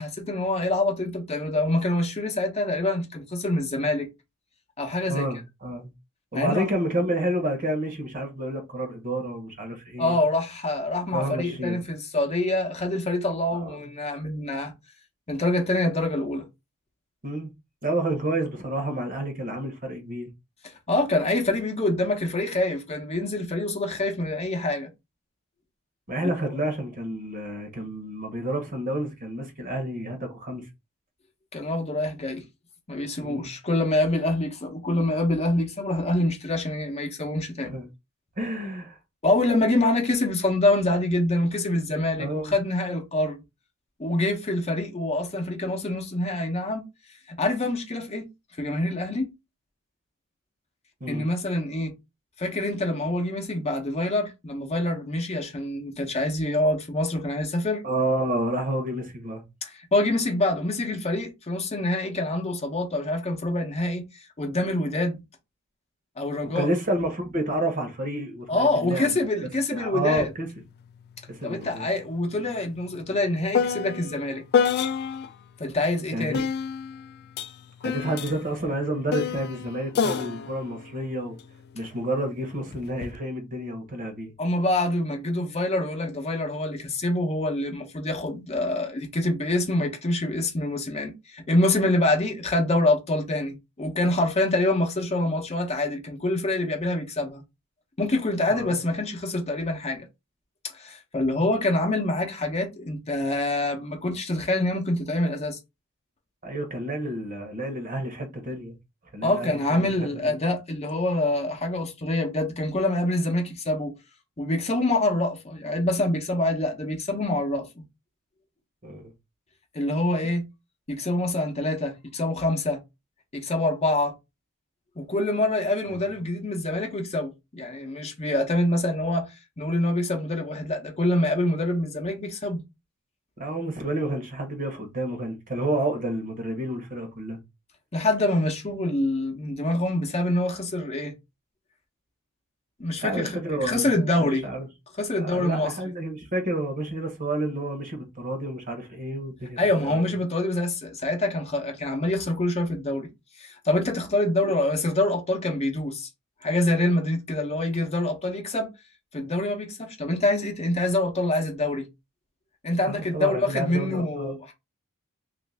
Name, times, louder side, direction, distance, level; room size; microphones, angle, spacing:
voice 1, 0.0-4.1 4.8-5.3 6.3-6.6 10.0-14.7 15.3-16.4 20.6-24.9 31.5-32.4 32.9-37.7 39.2-43.4 44.0-46.8 47.3-48.3 48.6-49.3 51.1-51.9 52.4-57.8 59.6-65.2 66.2-66.7 68.5-70.3 71.4-74.4 75.6-76.5 84.4-97.4 98.0-100.1 100.7-105.6 109.2-113.9 114.4-117.7 119.7-120.4 120.9-122.8 123.3-124.1 125.0-129.3 129.6-132.6 137.9-141.1 142.8-144.5 145.0-145.7 149.6-153.1 153.4-156.1 156.4-158.7 159.1-161.9 162.6-164.5, left 1 dB, 30° left, 0.7 m, -26 dB
voice 2, 5.0-5.9 6.3-10.2 11.1-11.9 13.5-13.8 17.2-17.5 17.8-20.3 26.1-30.7 33.2-33.5 37.7-37.9 38.4-39.0 42.2-42.6 51.0-51.3 57.8-59.4 66.4-69.1 69.7-70.5 71.3-71.9 76.1-76.4 77.8-81.4 81.7-84.3 98.5-98.8 106.4-108.7 109.1-110.4 118.8-119.1 125.9-126.0 133.4-137.4 143.0-144.7 145.1-149.6 149.8-150.1 162.8-164.4, right 1 dB, 40° right, 0.9 m, -30 dB
sound 1, 70.2-70.3 70.7-75.4 76.3-81.9 82.7-83.2, left 7 dB, 45° left, 0.3 m, -29 dB
3.2 x 2.5 x 3.3 m
head